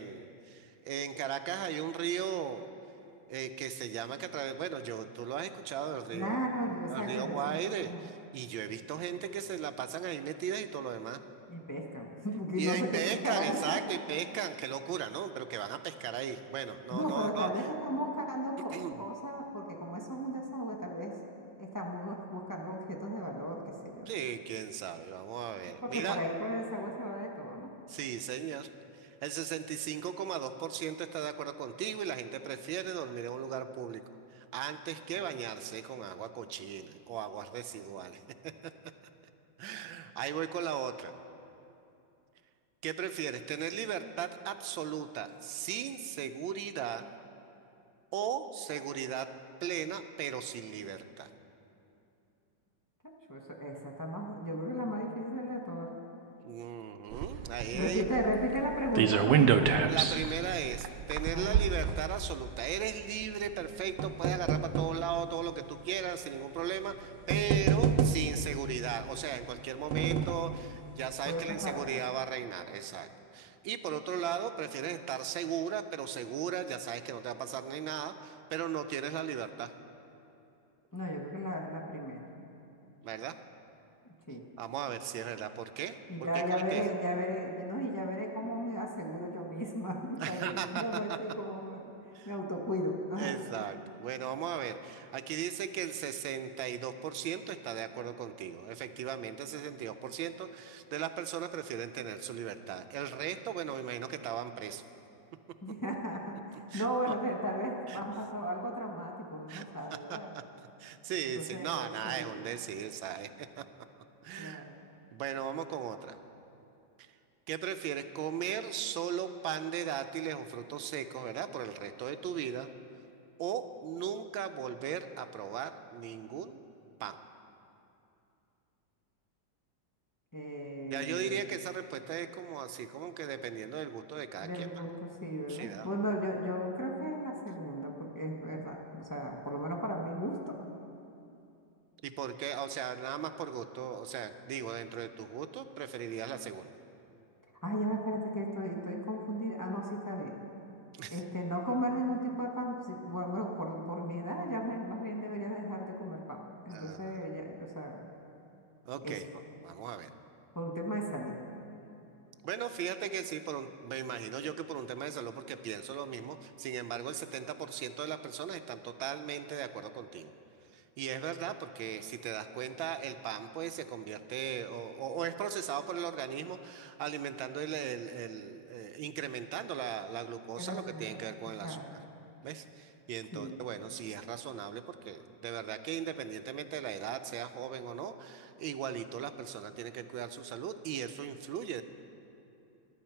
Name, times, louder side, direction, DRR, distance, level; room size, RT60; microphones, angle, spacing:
voice 1, 0.0-2.7 3.3-6.4 6.6-11.2 12.6-17.5 18.7-19.0 24.1-26.2 27.9-28.7 29.0-34.0 34.3-38.5 39.6-41.1 42.8-47.1 48.1-49.3 49.6-51.3 56.4-58.0 59.9-79.7 83.0-83.3 84.6-85.9 86.7-86.8 90.2-91.2 92.1-92.3 93.2-104.8 106.7-107.1 107.9-108.0 109.5-109.7 109.9-110.4 110.8-113.6 114.2-114.7 115.1-116.2 117.0-117.1 117.5-122.7 123.4-126.6 127.0-127.2 130.9-134.7 135.5-135.9 142.0-146.7 150.9-151.2 156.7-157.2 158.9-159.3 159.6-160.1 162.4-170.3 170.7-181.8 182.4-191.8, right 9 dB, 85° right, 10 dB, 1.3 m, -37 dB
voice 2, 6.1-8.0 11.5-14.0 16.9-21.1 21.6-24.1 25.7-27.7 35.1-35.2 53.3-55.9 57.7-60.0 61.3-61.7 71.2-72.0 80.9-82.3 84.3-84.4 86.1-91.9 92.3-93.3 105.6-110.3 111.4-112.4 114.4-114.7 130.3-131.4 134.4-140.5 147.6-150.4 151.1-158.1 159.0-159.1 160.5-161.3 180.6-181.2 181.6-182.0 183.3-183.6, equal, 30° left, -1 dB, 0.3 m, -35 dB
sound 1, 57.1-62.6 63.4-65.0 65.8-65.9 66.9-67.0 67.3-68.5 69.4-70.5 71.0-71.1 71.3-71.4, right 7 dB, 70° right, 1.1 m, -29 dB
14.5 x 11.0 x 4.4 m, 2.7 s
omnidirectional pair, 2.1 m